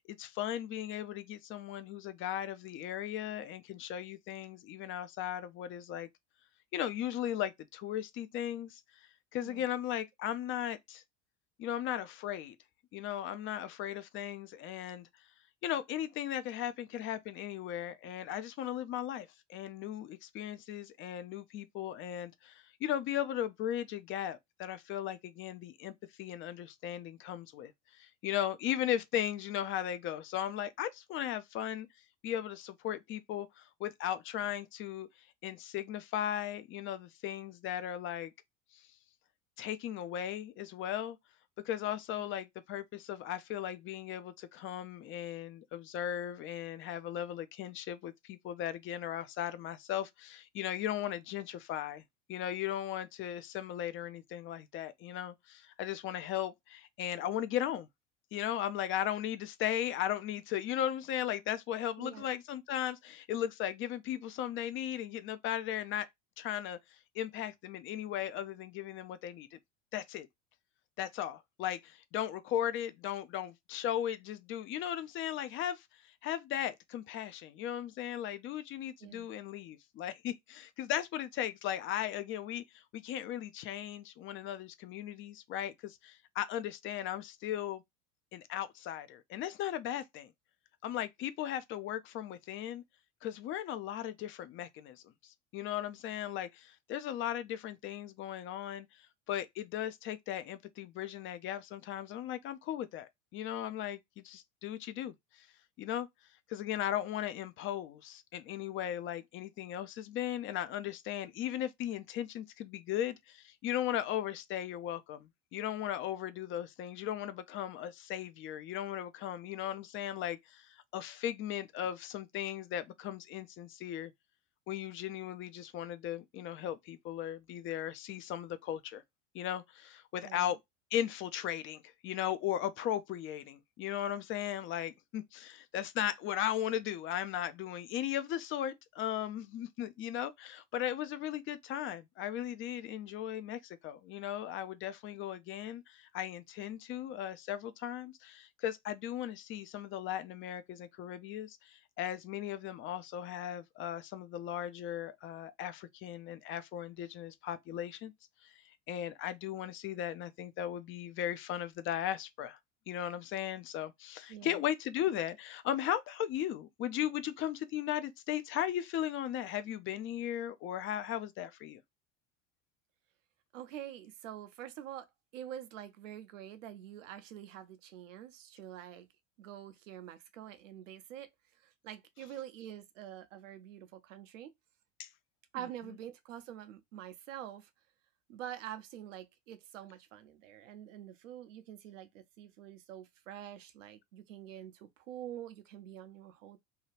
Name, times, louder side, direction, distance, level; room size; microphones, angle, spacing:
voice 1, 0.1-6.1 6.7-11.0 11.6-12.6 12.9-15.1 15.6-27.7 28.0-31.9 32.2-35.1 35.4-38.3 38.7-38.9 39.6-41.2 41.6-52.0 52.3-57.9 58.3-66.1 66.4-66.8 67.1-69.6 69.9-70.3 71.0-87.8 88.3-90.3 90.8-92.8 93.2-99.0 99.3-105.5 105.8-106.1 106.5-124.1 124.7-129.0 129.3-130.6 130.9-158.1 158.4-162.6 162.9-171.8 185.0-185.1, left 11 dB, 30° left, 0.4 m, -37 dB
voice 2, 62.0-62.3 79.0-79.3 130.2-130.6 164.3-164.6 173.5-179.1 179.4-181.3 181.6-184.5 185.5-187.7 188.3-196.6, right 11 dB, 70° right, 0.6 m, -46 dB
2.8 x 2.3 x 3.1 m
hypercardioid pair, 75°, 39 cm